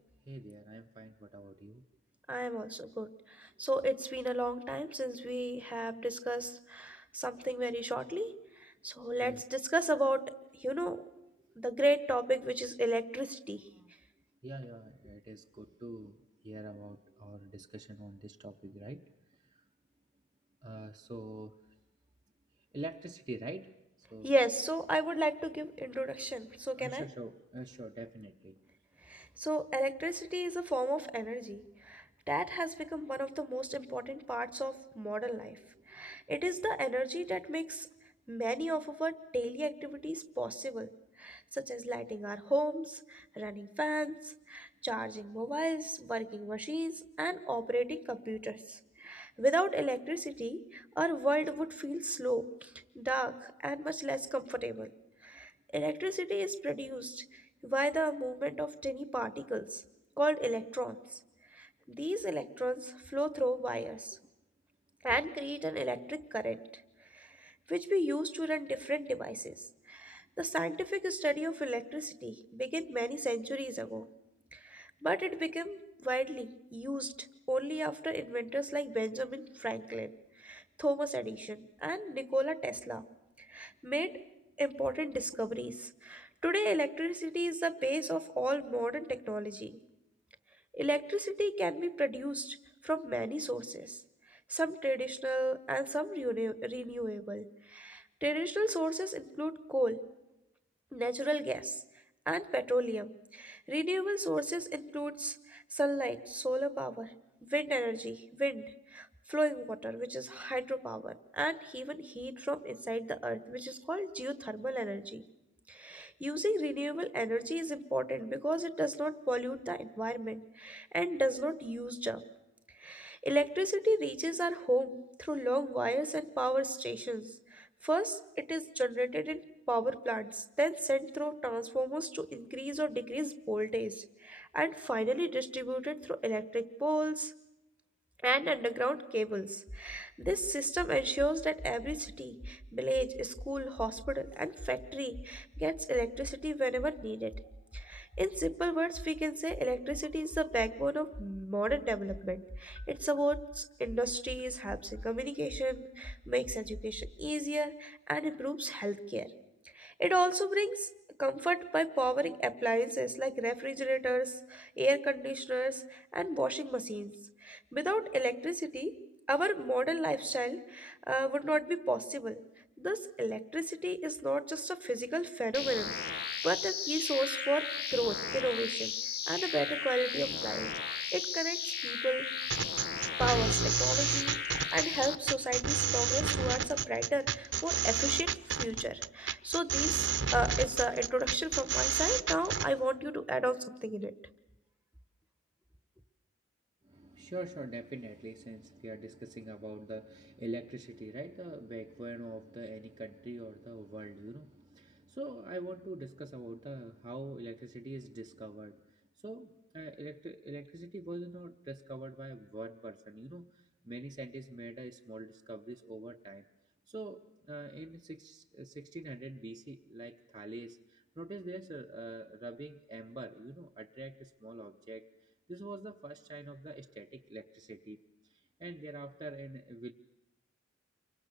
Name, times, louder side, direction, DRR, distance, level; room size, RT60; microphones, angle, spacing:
voice 1, 0.3-1.8 5.2-5.3 9.2-9.4 14.4-16.2 16.4-19.0 19.4-19.6 20.6-21.5 22.7-23.7 24.1-24.5 26.7-28.6 35.6-36.2 64.1-64.2 65.1-65.2 196.8-216.5 216.9-225.1 225.5-228.0 228.3-229.9, right 2 dB, 25° right, 2 dB, 0.8 m, -45 dB
voice 2, 2.3-8.3 8.6-10.2 10.5-11.0 11.5-13.6 24.2-27.0 29.1-35.6 35.9-37.9 38.3-40.9 41.2-54.9 55.2-59.8 60.2-61.2 61.5-64.2 65.0-66.6 67.1-69.5 69.9-74.1 74.5-80.1 80.4-83.0 83.5-84.1 84.6-89.7 90.7-92.6 92.8-94.0 94.5-100.0 100.9-101.8 102.3-107.1 107.4-108.6 108.9-115.2 115.7-122.2 122.8-128.2 128.5-129.4 129.7-137.3 138.2-147.3 147.7-159.3 159.7-160.9 161.2-167.1 167.4-168.9 169.3-172.4 172.8-178.9 179.3-182.2 183.2-194.1, right 1 dB, 10° right, 11 dB, 1.3 m, -34 dB
sound 1, 139.7-139.8 140.2-140.4 140.8-142.0 142.4-142.6 142.9-144.2 144.6-144.8 145.1-146.4 146.8-150.8 151.1-157.1, equal, 30° left, 5.1 m, -45 dB
sound 2, 175.5-185.2, left 7 dB, 55° left, 1.2 m, -36 dB
sound 3, 182.5-192.7, right 7 dB, 75° right, 1.0 m, -31 dB
28.5 x 24.5 x 6.9 m, 0.93 s
head